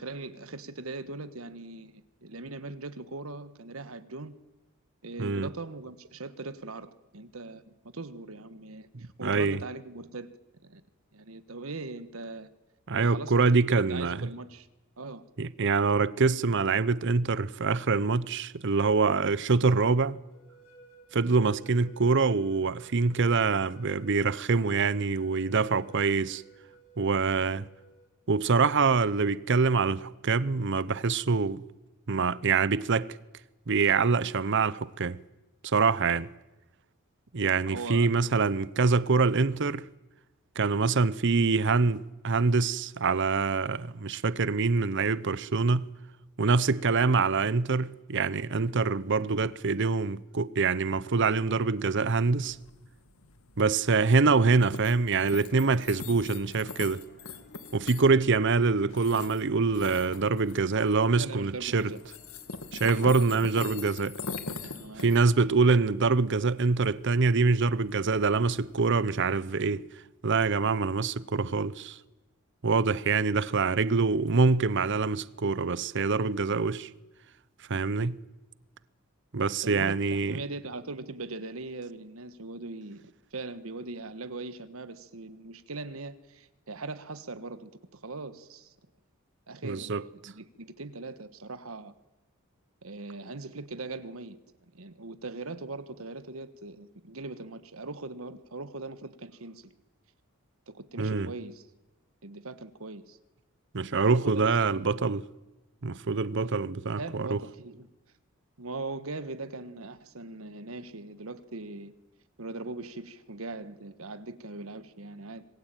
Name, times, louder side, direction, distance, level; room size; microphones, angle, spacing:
voice 1, 0.0-4.3 5.0-8.9 9.2-10.3 10.6-10.8 11.1-12.5 13.0-13.4 13.7-14.7 15.0-15.2 34.2-34.3 37.7-38.1 61.1-62.0 62.9-63.4 64.6-65.1 79.6-88.7 89.5-91.9 92.8-94.4 94.7-99.7 100.7-101.6 102.2-103.2 104.0-104.9 106.4-106.7 107.0-107.9 108.6-111.9 112.4-115.4, right 3 dB, 85° right, 1.3 m, -40 dB
voice 2, 8.9-9.6 12.9-14.2 15.4-20.2 21.1-26.4 27.0-27.7 28.3-31.6 32.1-33.1 33.7-35.2 35.6-36.3 37.3-39.9 40.6-45.9 46.4-52.6 53.6-57.0 57.7-61.9 62.7-64.2 65.0-69.9 70.2-72.0 72.6-76.9 77.7-78.2 79.3-80.4 89.6-90.0 101.0-101.3 103.7-105.2 105.8-107.4, right 4 dB, 60° right, 0.8 m, -25 dB
sound 1, 20.3-28.1, right 4 dB, 70° left, 7.4 m, -56 dB
sound 2, 52.5-68.9, left 4 dB, 90° left, 2.0 m, -43 dB
sound 3, 55.4-62.7, equal, 50° left, 5.0 m, -56 dB
26.0 x 21.0 x 9.1 m
head